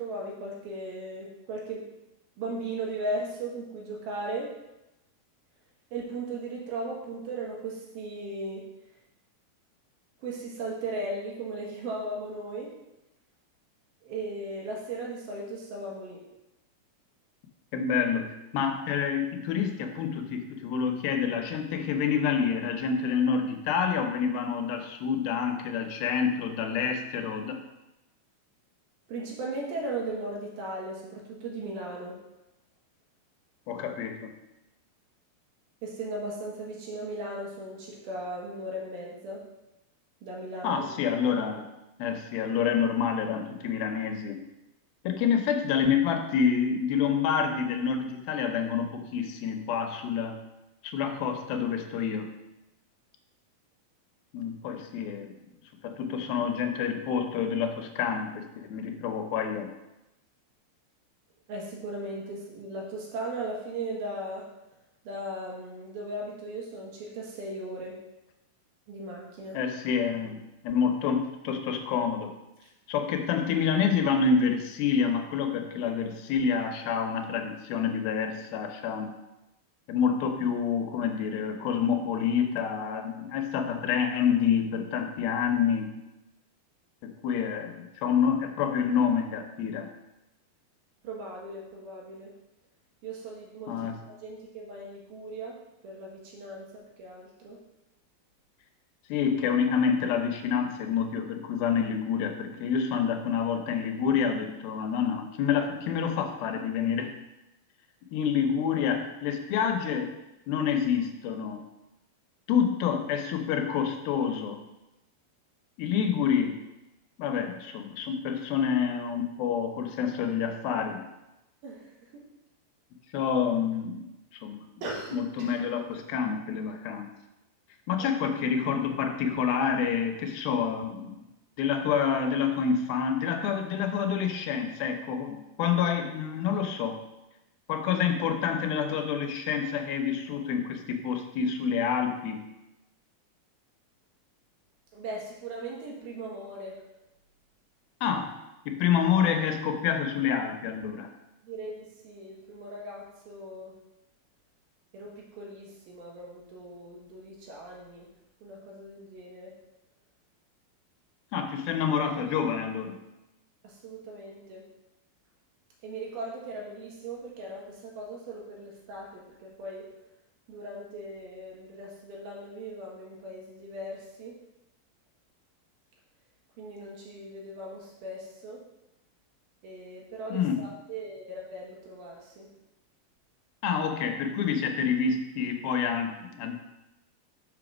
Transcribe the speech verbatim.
Trovavi qualche, qualche bambino diverso con cui giocare e il punto di ritrovo appunto erano questi, questi salterelli, come li chiamavamo noi, e la sera di solito stavamo lì. Che bello, ma eh, i turisti appunto ti, ti volevo chiedere, la gente che veniva lì era gente del nord Italia o venivano dal sud, anche dal centro, dall'estero? da- Principalmente erano del nord Italia, soprattutto di Milano, Ho capito. essendo abbastanza vicino a Milano, sono circa un'ora e mezza da Ah Milano. sì, allora, eh sì, allora è normale, erano tutti milanesi. Perché in effetti dalle mie parti di Lombardi del nord Italia vengono pochissimi qua sulla, sulla costa dove sto io. Mm, Poi sì, eh, soprattutto sono gente del posto della Toscana, questi che mi ritrovo qua io. Eh, sicuramente, s- la Toscana alla fine da, da, mm, dove abito io sono circa sei ore di macchina. Eh sì, è, è molto piuttosto scomodo. So che tanti milanesi vanno in Versilia, ma quello perché la Versilia ha una tradizione diversa, c'ha- è molto più, come dire, cosmopolita, è stata trendy per tanti anni, per cui è, c'ha un no- è proprio il nome che attira. Probabile, probabile. Io so di moltissima Ah, gente che va in Liguria per la vicinanza più che altro. sì, che è unicamente la vicinanza è il motivo per cui vanno in Liguria, perché io sono andato una volta in Liguria e ho detto, Madonna, ma chi me, la- chi me lo fa fare di venire in Liguria? Le spiagge non esistono, tutto è super costoso. I liguri, vabbè, sono persone un po' col senso degli affari, perciò, mh, insomma, molto meglio la Toscana che le vacanze. Ma c'è qualche ricordo particolare, che so, della tua, della tua infanzia, della tua, della tua adolescenza, ecco, quando hai, mh, non lo so, qualcosa importante nella tua adolescenza che hai vissuto in questi posti sulle Alpi? Beh, sicuramente il primo amore, Ah, il primo amore che è scoppiato sulle Alpi, allora. direi di sì, il primo ragazzo, ero piccolissima, avrò avuto dodici anni, una cosa del genere. Ah, ti sei innamorata giovane, allora. Assolutamente. E mi ricordo che era bellissimo perché era questa cosa solo per l'estate, perché poi durante il resto dell'anno vivevamo in paesi diversi, quindi non ci vedevamo spesso, e- però Mm. l'estate era bello trovarsi. Ah, ok, per cui vi siete rivisti poi a, a-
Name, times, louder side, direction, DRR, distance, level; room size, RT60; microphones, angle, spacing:
voice 1, 0.0-1.8 2.4-4.5 5.9-8.6 10.2-12.7 14.0-16.2 29.1-32.2 35.8-39.4 40.2-40.8 61.5-64.4 65.0-68.0 68.9-69.6 91.0-92.3 93.0-93.7 94.2-95.6 95.8-97.6 121.6-122.2 124.8-125.5 128.0-128.1 144.9-146.8 151.4-153.7 154.9-158.1 158.4-159.5 163.6-164.6 165.8-169.9 170.5-174.3 176.6-178.6 179.6-182.5, right 2 dB, 75° right, -2 dB, 3.4 m, -37 dB
voice 2, 17.7-27.6 33.7-34.3 40.6-41.7 42.0-44.4 45.0-50.4 50.8-52.3 54.3-55.3 55.8-59.7 69.5-72.3 72.9-79.1 79.9-85.9 87.0-89.9 93.7-94.0 99.1-107.1 108.1-110.1 110.5-111.6 112.5-114.6 115.8-116.6 117.2-121.0 123.1-124.1 124.4-124.6 125.1-127.1 127.9-131.2 131.6-137.0 137.7-142.4 148.0-148.3 148.7-151.1 161.3-163.0 180.3-180.6 183.6-186.5, left 7 dB, 80° left, 5 dB, 2.5 m, -28 dB
6.0 x 5.5 x 6.0 m, 0.94 s
omnidirectional pair, 4.4 m